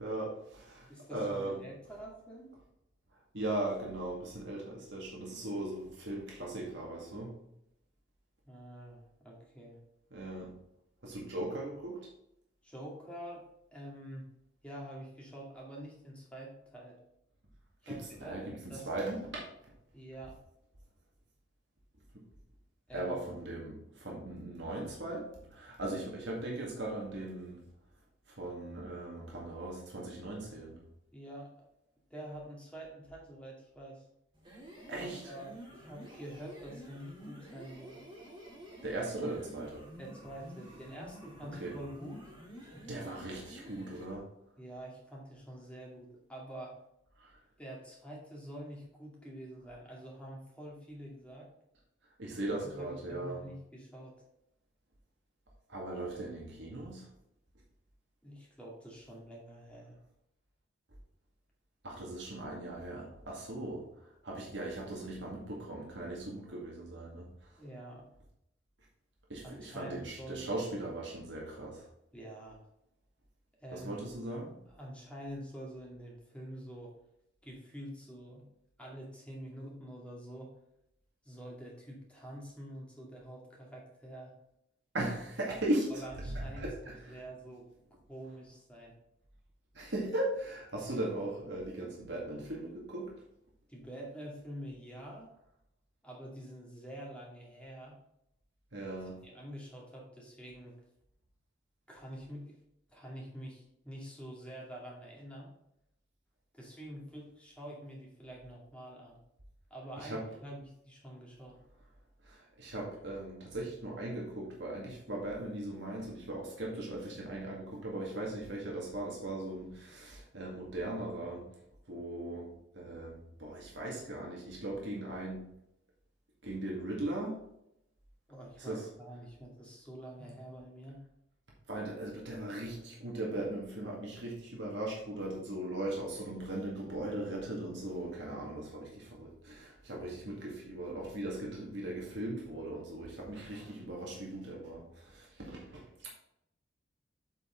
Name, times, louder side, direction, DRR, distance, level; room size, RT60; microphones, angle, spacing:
voice 1, 0.0-1.6 3.3-7.3 10.1-10.5 11.0-12.0 17.8-18.4 18.9-19.5 22.9-25.3 25.5-27.6 28.3-30.8 34.9-35.2 38.8-39.8 41.6-41.7 42.9-44.2 47.2-47.3 52.2-53.4 55.7-57.1 61.8-63.8 64.2-67.3 69.3-71.9 73.7-74.6 84.9-85.9 86.2-87.2 89.7-93.1 98.7-99.2 110.0-110.2 112.2-121.4 121.9-122.5 122.7-125.4 126.4-127.4 128.6-128.9 131.7-146.1, right 1 dB, 65° right, -3 dB, 2.0 m, -38 dB
voice 2, 0.9-2.5 8.5-9.8 12.6-13.5 13.7-14.3 14.6-17.0 17.8-18.4 18.7-18.9 19.9-20.4 22.9-23.2 31.1-31.5 32.1-34.0 35.0-38.0 40.0-42.2 42.7-42.8 44.6-46.8 47.6-51.5 52.8-54.1 58.2-60.0 67.6-68.0 69.4-70.5 72.1-72.6 73.6-74.1 74.7-76.9 77.4-78.5 78.8-80.5 81.2-84.3 85.0-85.1 85.9-87.7 88.1-88.9 93.7-95.3 96.0-98.0 99.0-100.8 101.9-102.6 102.9-105.5 106.5-109.2 109.7-111.6 128.3-131.0, right 1 dB, 5° left, -3 dB, 2.2 m, -47 dB
sound 1, 34.3-44.1, equal, 25° right, 2.2 m, -50 dB
8.0 x 5.4 x 3.8 m, 0.78 s
head